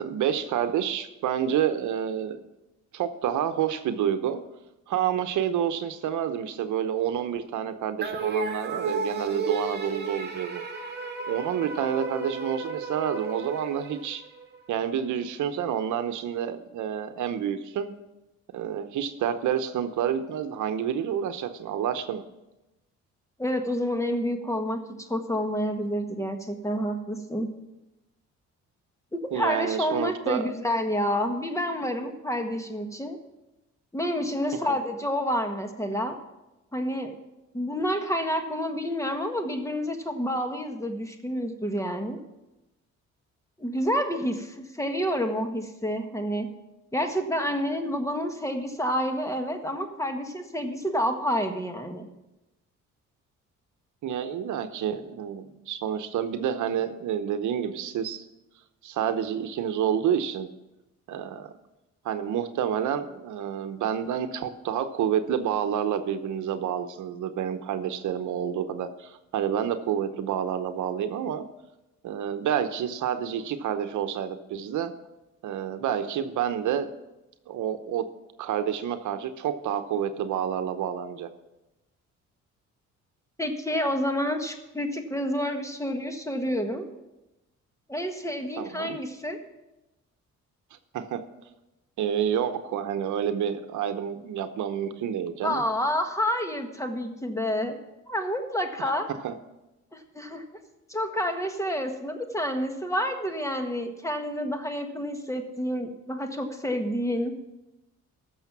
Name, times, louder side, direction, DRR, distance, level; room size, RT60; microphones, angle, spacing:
voice 1, 0.0-2.4 2.9-4.4 4.9-10.6 11.3-14.2 14.7-17.9 18.5-22.2 29.3-30.5 54.0-58.2 58.8-60.5 61.1-61.5 62.0-71.4 72.0-74.9 75.4-76.9 77.5-78.1 78.4-81.3 88.6-89.0 90.9-91.2 92.0-95.6 99.2-99.3, right 9 dB, 75° right, 9 dB, 0.9 m, -29 dB
sound 1, 8.0-14.6, right 5 dB, 35° right, 1.9 m, -32 dB
voice 2, 23.4-27.5 29.1-33.2 33.9-36.2 36.7-37.2 37.5-42.2 43.6-46.5 46.9-52.1 83.4-86.8 87.9-89.4 95.4-97.8 98.1-99.1 99.9-100.4 100.9-107.3, equal, 10° left, 6 dB, 1.5 m, -29 dB
15.0 x 6.5 x 6.0 m, 0.98 s
cardioid pair, 90°, 30 cm